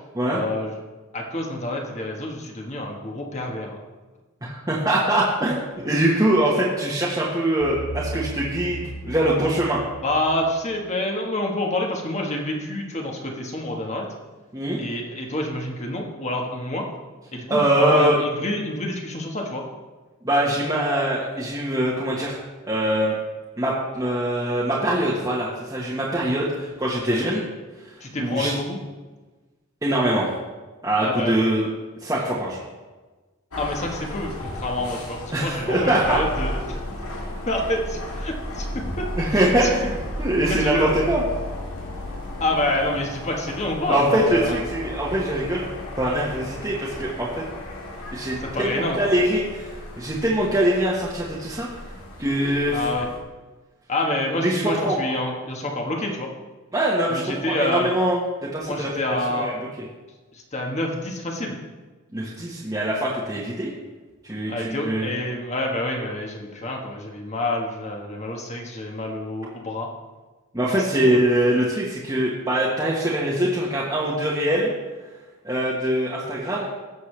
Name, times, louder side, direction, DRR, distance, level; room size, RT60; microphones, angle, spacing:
voice 1, 0.3-0.8 1.1-3.8 10.0-14.1 14.8-16.8 17.3-19.6 27.1-27.3 28.0-28.8 31.0-31.5 33.6-36.6 37.5-39.1 39.4-39.9 40.4-40.9 42.4-44.6 48.4-49.1 52.7-53.1 53.9-56.3 57.1-57.9 58.6-59.6 60.3-61.6 64.5-69.9 70.7-71.2, left 1 dB, 30° left, 1 dB, 1.4 m, -27 dB
voice 2, 4.4-9.8 14.5-14.8 17.5-18.2 20.2-22.4 22.7-23.2 23.6-27.4 28.2-28.5 29.8-30.3 30.8-31.7 32.0-32.6 35.3-36.2 39.2-41.2 43.9-45.7 46.0-47.4 48.1-49.7 50.0-51.7 52.2-52.8 54.4-55.0 56.7-58.9 59.3-59.5 62.1-63.7 64.2-65.1 70.5-74.7 75.4-76.7, right 1 dB, 15° right, -7 dB, 1.3 m, -23 dB
sound 1, 7.6-10.7, right 2 dB, 5° left, 1.2 m, -36 dB
sound 2, 33.5-53.2, left 1 dB, 90° left, 2.0 m, -34 dB
16.5 x 6.7 x 3.3 m, 1.3 s
head